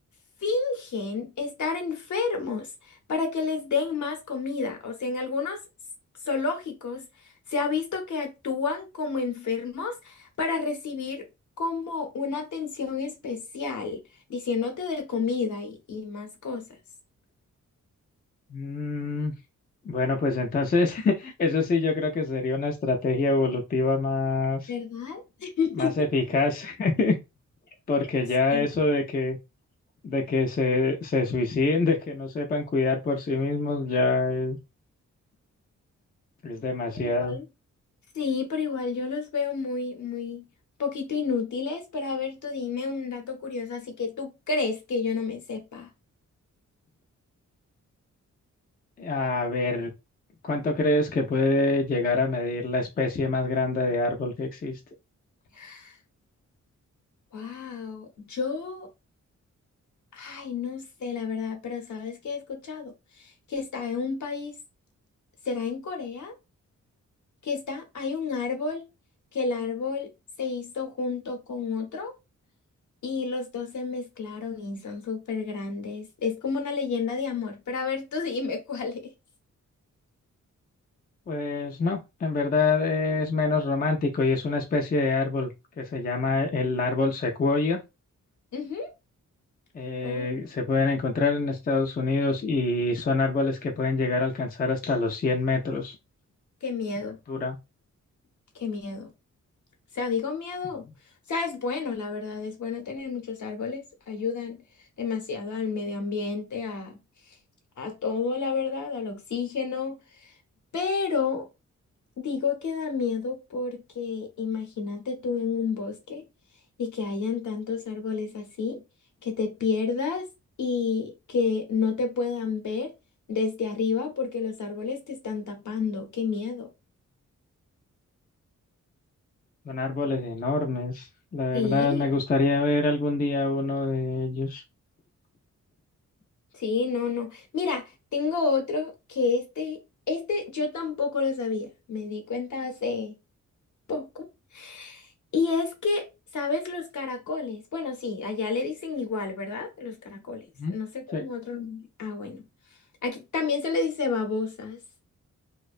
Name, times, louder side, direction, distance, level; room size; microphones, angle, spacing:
voice 1, 0.4-5.6 6.2-7.0 7.5-11.3 11.6-14.0 14.3-16.7 24.7-26.1 28.5-28.7 37.0-37.4 38.1-40.5 40.8-45.9 55.5-56.0 57.3-58.9 60.1-64.6 65.4-66.3 67.4-68.8 69.3-70.1 70.4-72.1 73.0-79.1 88.5-88.9 90.0-90.5 96.6-97.2 98.5-99.1 99.9-100.8 101.3-104.6 105.0-107.0 107.3-107.4 107.8-110.3 110.7-111.5 112.2-116.2 116.8-118.8 119.2-120.3 120.6-122.9 123.3-126.7 131.5-132.1 136.5-139.8 140.1-143.2 143.9-144.3 144.5-145.1 145.3-146.1 146.3-152.5 153.0-154.8, left 5 dB, 70° left, 0.8 m, -30 dB
voice 2, 18.5-19.3 19.8-24.7 25.7-27.2 27.9-29.4 30.0-34.6 36.4-37.4 49.0-49.9 50.4-54.8 81.3-87.8 89.7-96.0 97.3-97.6 129.7-131.1 131.3-134.6 150.6-150.8 151.1-151.2, left 3 dB, 30° left, 0.4 m, -25 dB
2.4 x 2.1 x 2.4 m
wide cardioid pair, 135°, 31 cm